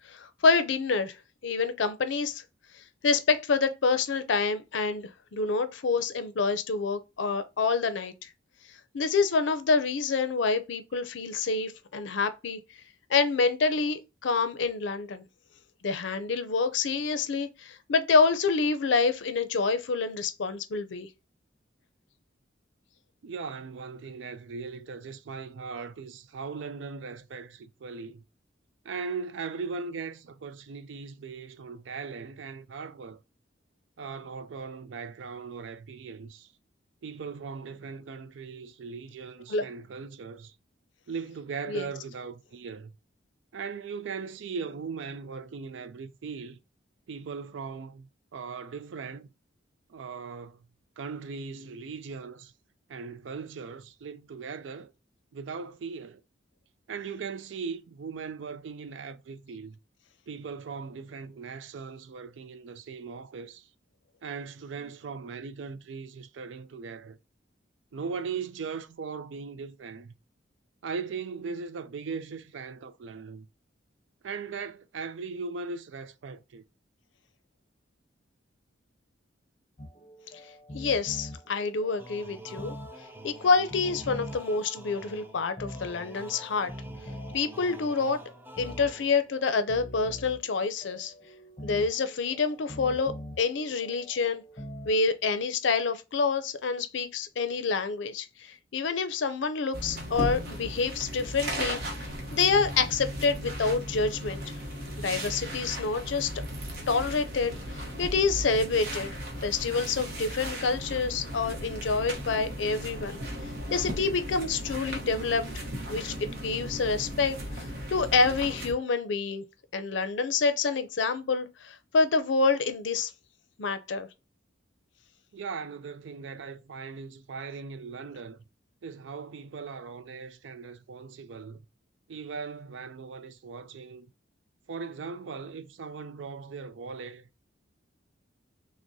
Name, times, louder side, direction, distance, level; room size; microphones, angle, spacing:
voice 1, 0.1-1.1 1.4-2.4 3.0-8.3 8.9-12.6 13.1-15.2 15.8-21.1 39.5-39.6 41.7-41.9 80.7-82.8 83.2-86.7 87.3-88.2 88.6-91.1 91.6-94.4 94.8-101.8 102.3-104.5 105.0-106.3 106.9-107.6 108.0-109.1 109.4-113.2 113.7-115.6 115.9-119.4 119.7-123.1 123.6-124.1, left 4 dB, 70° left, 0.5 m, -27 dB
voice 2, 23.2-28.2 28.8-33.2 34.0-36.5 37.0-40.6 41.1-42.9 43.5-46.6 47.1-49.3 49.9-50.7 51.0-52.5 52.9-54.9 55.3-56.2 56.9-59.8 60.3-63.7 64.2-67.2 67.9-70.2 70.8-73.5 74.2-76.6 125.3-128.4 128.8-131.6 132.1-134.1 134.7-137.3, right 5 dB, 80° right, 0.4 m, -39 dB
sound 1, 79.8-95.0, equal, 30° left, 0.7 m, -44 dB
sound 2, 82.0-89.4, right 2 dB, 10° right, 0.4 m, -47 dB
sound 3, 99.7-118.7, equal, 55° right, 0.9 m, -36 dB
6.0 x 2.1 x 2.6 m
head